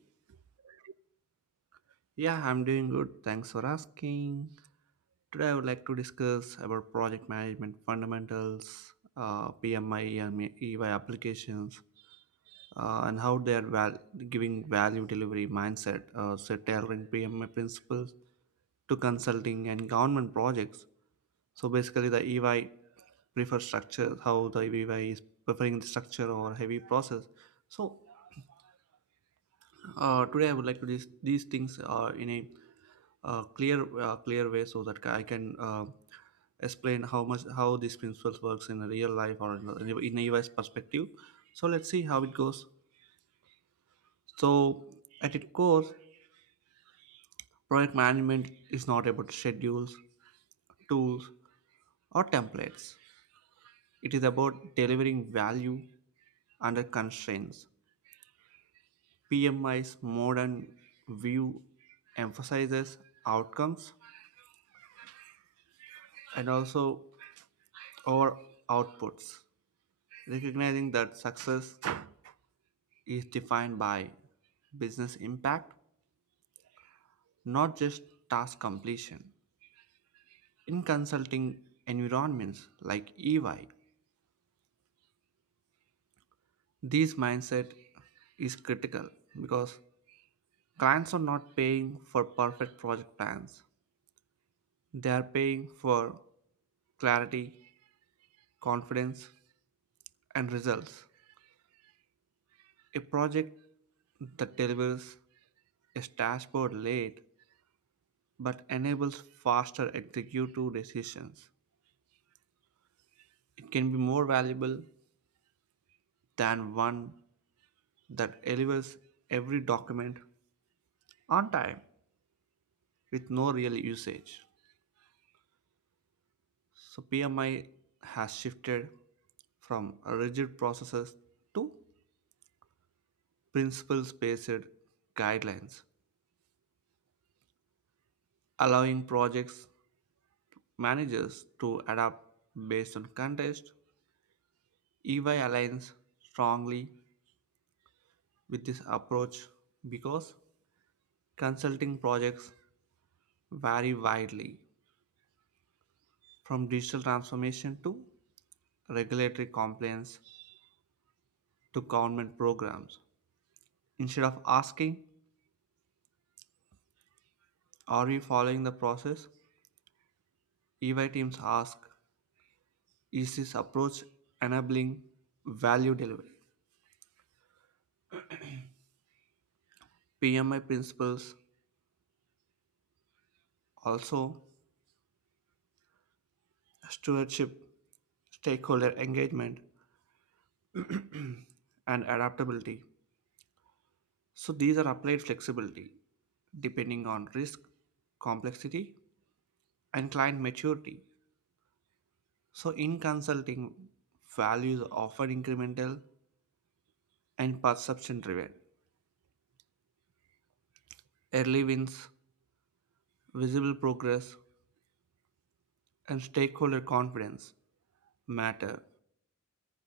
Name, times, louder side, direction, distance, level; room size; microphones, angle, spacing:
voice 1, 2.2-4.5 5.3-8.9 9.2-11.8 12.8-18.1 18.9-20.7 21.6-22.7 23.4-25.2 25.5-27.2 27.8-28.3 29.8-32.5 33.2-36.2 36.6-41.3 41.6-42.6 44.4-45.9 47.7-50.0 50.9-51.3 52.1-52.9 54.0-55.8 56.6-57.6 59.3-60.7 61.1-61.6 62.1-62.9 63.2-64.2 65.0-65.3 65.8-67.3 67.7-68.4 68.7-69.4 70.1-72.1 73.1-74.1 74.7-75.6 77.5-78.0 78.3-79.2 80.7-81.6 81.9-83.7 86.8-87.7 88.4-89.1 89.3-89.8 90.8-93.5 94.9-96.2 97.0-97.5 98.6-99.3 100.3-101.0 102.9-103.5 104.2-105.1 106.0-107.1 108.4-111.3 113.6-114.9 116.4-117.1 118.1-118.9 119.3-120.1 121.3-121.8 123.1-124.4 127.1-127.7 128.0-128.9 129.7-131.1 131.5-131.7 133.5-134.7 135.2-135.8 138.6-139.6 140.8-142.2 142.6-143.6 145.0-145.9 146.3-146.9 148.5-149.5 149.8-150.3 151.4-152.5 153.5-154.6 156.5-158.0 158.9-160.4 161.7-162.9 164.0-165.0 167.9-169.3 170.8-171.7 173.1-174.0 174.4-175.0 175.5-176.3 178.1-178.7 180.2-181.3 183.8-184.4 186.8-187.5 188.4-189.6 190.7-191.4 191.9-192.8 194.4-195.9 196.5-197.6 198.2-198.9 199.9-201.0 202.6-203.9 204.3-206.0 207.4-208.5 211.3-212.1 213.3-214.4 216.1-217.5 218.3-218.8, right 7 dB, 85° right, 0.4 m, -31 dB
23.5 x 10.5 x 2.7 m
head